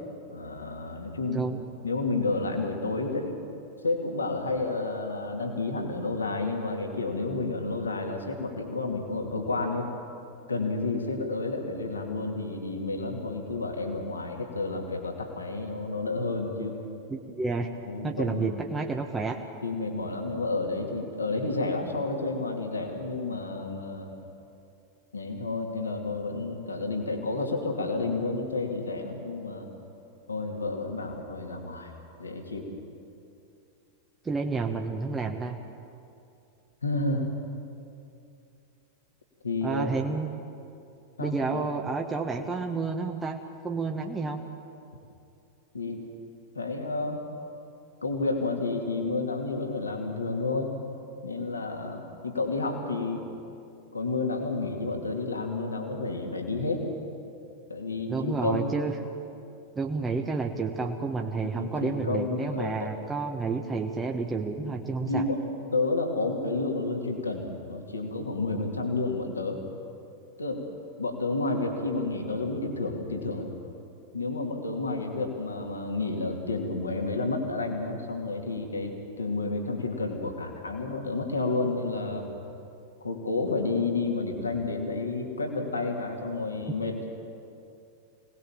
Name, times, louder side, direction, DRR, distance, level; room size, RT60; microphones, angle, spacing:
voice 1, 0.3-1.4 1.8-3.4 3.8-9.9 10.5-16.8 17.8-18.6 19.6-24.1 25.1-29.7 30.3-31.9 32.2-32.7 36.8-37.2 39.4-40.0 41.2-41.7 45.7-46.0 46.5-47.2 48.0-50.7 51.2-53.3 53.9-56.9 57.7-58.7 61.6-62.9 65.0-65.4 65.7-69.6 70.4-70.6 71.0-73.5 74.1-82.3 83.0-87.1, left 3 dB, 75° left, 2 dB, 2.7 m, -30 dB
voice 2, 17.1-17.7 18.0-19.4 34.2-35.6 39.6-40.3 41.2-44.4 58.1-58.9 59.7-65.2, right 4 dB, 15° right, 2 dB, 1.2 m, -30 dB
25.5 x 19.0 x 7.5 m, 2.6 s
figure-of-eight pair, 90°, 0 cm